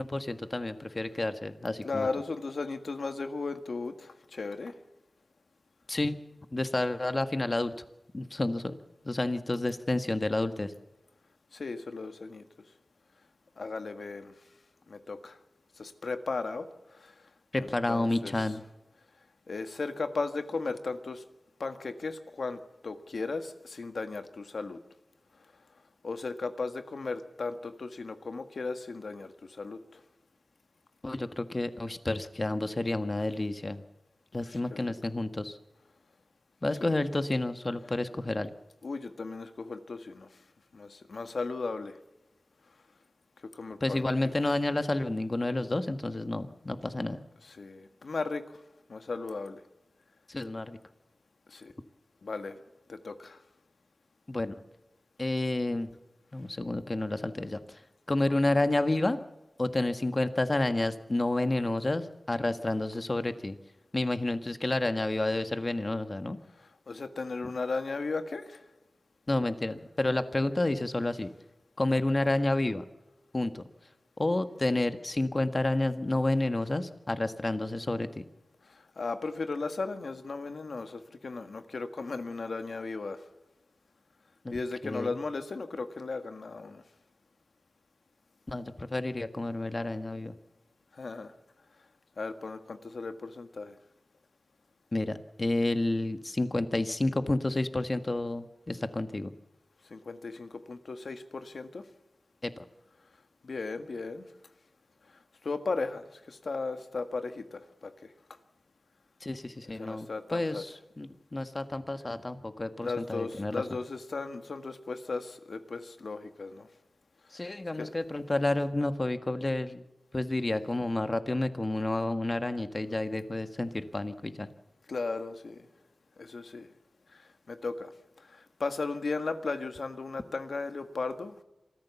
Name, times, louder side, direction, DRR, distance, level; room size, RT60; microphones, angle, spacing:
voice 1, 0.0-2.1 5.9-6.2 6.5-7.7 8.1-8.7 9.0-10.7 17.5-18.6 31.0-33.8 34.3-35.6 36.6-38.5 43.8-47.2 50.3-50.8 54.3-54.5 55.2-55.9 56.3-57.8 58.1-59.2 59.6-63.6 63.9-66.4 69.3-71.3 71.8-72.8 73.3-73.6 74.2-78.2 84.4-85.1 88.5-90.3 94.9-99.3 102.4-102.6 109.2-113.6 117.3-119.8 120.1-124.5, left 2 dB, 40° left, 9 dB, 1.6 m, -30 dB
voice 2, 1.8-4.7 11.5-12.4 13.6-14.3 14.9-15.4 15.8-16.7 17.0-17.1 17.6-18.3 19.5-21.3 21.6-24.8 26.0-30.0 34.5-34.9 36.8-37.0 38.8-40.3 40.7-42.0 43.5-44.0 47.6-48.4 48.9-49.6 51.5-51.7 52.2-52.6 52.9-53.4 66.9-68.6 79.0-83.2 84.5-86.8 91.0-91.3 92.2-93.7 99.9-101.8 103.4-104.2 105.4-107.9 109.8-110.6 112.8-116.7 117.8-117.9 124.9-125.7 126.2-126.7 127.1-127.2 127.5-127.9 128.6-131.4, left 3 dB, 85° left, 8 dB, 1.6 m, -36 dB
26.0 x 14.0 x 7.1 m, 0.97 s
wide cardioid pair, 50°, 0 cm